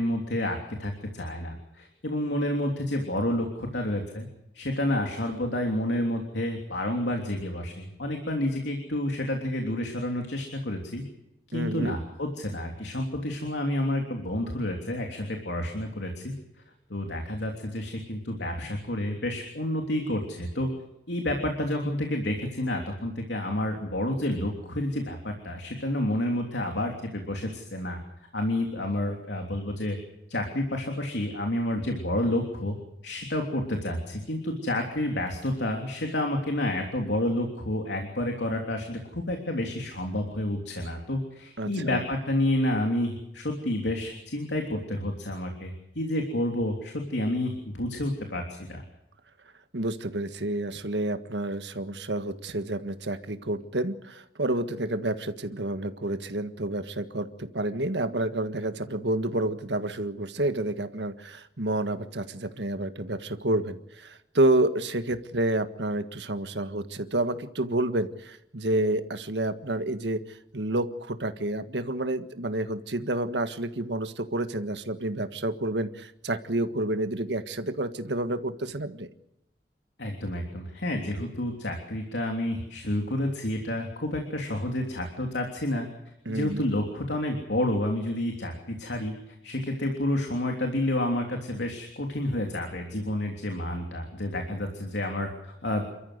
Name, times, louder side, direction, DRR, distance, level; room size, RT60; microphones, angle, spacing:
voice 1, 0.0-4.3 4.5-11.0 11.5-16.3 16.9-20.7 21.1-28.0 28.3-30.0 30.3-32.8 33.0-48.8 80.0-85.9 86.3-95.8, left 1 dB, 75° left, 2 dB, 3.3 m, -29 dB
voice 2, 11.5-12.0 41.6-42.0 49.7-79.1 86.2-86.6, right 1 dB, 80° right, 9 dB, 1.6 m, -29 dB
29.0 x 14.0 x 8.2 m, 0.87 s
head